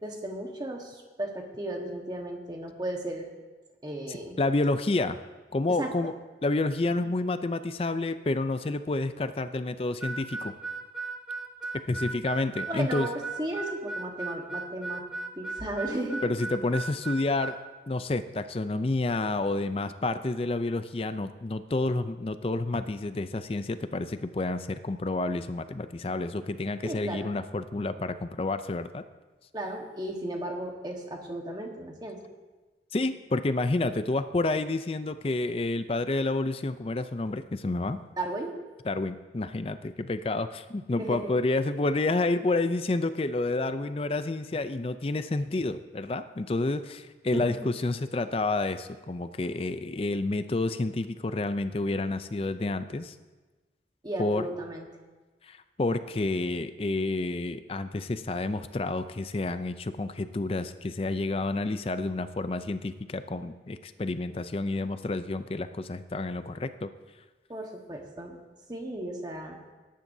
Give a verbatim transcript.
Desde muchas perspectivas, definitivamente no puede ser. Sí, eh, la biología, como, exacto. como la biología no es muy matematizable, pero no se le puede descartar del método científico específicamente. Bueno, Entonces, pues sí es un poco matema- matematizable. pero si te pones a estudiar, no sé, taxonomía o demás partes de la biología, no, no todos los, no todos los matices de esa ciencia te parece que puedan ser comprobables o matematizables o que tengan que Sí, seguir una claro, fórmula para comprobarse, ¿verdad? claro, y sin embargo es absolutamente una ciencia. Sí, porque imagínate, tú vas por ahí diciendo que el padre de la evolución, ¿cómo era su nombre? Que se me va. Darwin. Darwin, imagínate, qué pecado. No po- podrías, podrías ir por ahí diciendo que lo de Darwin no era ciencia y no tiene sentido, ¿verdad? Entonces, eh, la discusión se trataba de eso, como que eh, el método científico realmente hubiera nacido desde antes Y por absolutamente. porque eh, antes está demostrado que se han hecho conjeturas, que se ha llegado a analizar de una forma científica con experimentación y demostración que las cosas estaban en lo correcto. Por supuesto. Sí, o sea.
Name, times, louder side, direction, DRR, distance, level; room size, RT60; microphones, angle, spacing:
voice 1, 0.0-3.3 3.8-4.4 5.8-5.9 7.0-7.1 12.7-15.0 15.3-16.2 26.8-27.3 29.5-32.2 38.2-38.5 41.0-41.3 47.3-47.7 54.0-54.8 67.5-68.4 68.7-69.6, right 1 dB, 25° right, 1 dB, 1.3 m, -35 dB
voice 2, 4.1-5.2 5.5-6.1 6.4-10.5 11.9-13.1 16.2-17.5 17.9-29.0 32.9-38.0 38.9-53.1 54.2-54.4 55.5-66.9, left 2 dB, 35° left, 11 dB, 0.4 m, -29 dB
Harmonica, 10.0-17.6, right 3 dB, 5° right, 0.8 m, -36 dB
18.0 x 10.0 x 2.7 m, 1.2 s
head